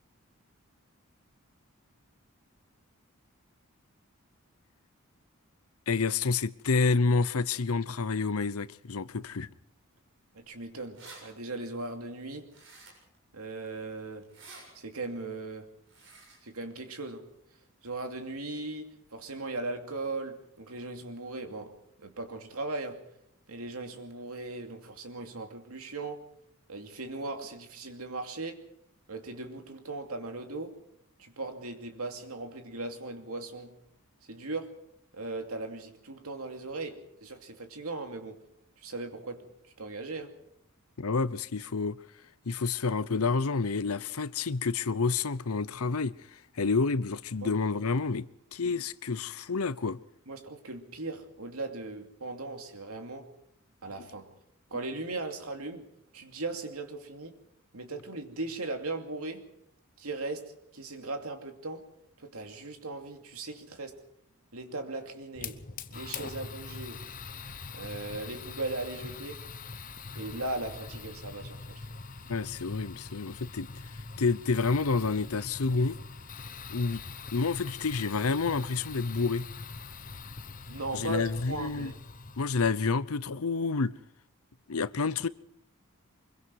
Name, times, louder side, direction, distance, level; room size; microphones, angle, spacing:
voice 1, 5.9-9.5 41.0-42.0 42.5-48.3 48.5-50.0 72.3-73.7 74.2-76.0 76.7-77.0 77.3-79.5 80.9-81.9 82.4-83.9 84.7-85.3, left 4 dB, 85° left, 0.8 m, -29 dB
voice 2, 10.3-12.5 13.3-14.3 14.7-15.7 16.4-17.3 17.8-23.0 23.5-26.2 26.7-28.6 29.1-30.8 31.2-33.7 34.2-34.7 35.1-38.4 38.8-40.3 47.4-47.5 50.3-53.3 53.8-54.3 54.7-55.9 56.1-57.3 57.7-59.4 60.0-61.9 62.2-64.0 64.5-65.6 65.9-67.0 67.7-69.4 70.1-71.8 80.7-82.0, right 2 dB, 80° right, 2.7 m, -38 dB
sound 1, 10.9-11.2 12.5-13.2 14.2-14.6 15.9-16.4, right 3 dB, 55° right, 7.3 m, -50 dB
Fire, 65.4-83.0, left 4 dB, 40° left, 0.9 m, -43 dB
24.5 x 22.5 x 4.7 m
head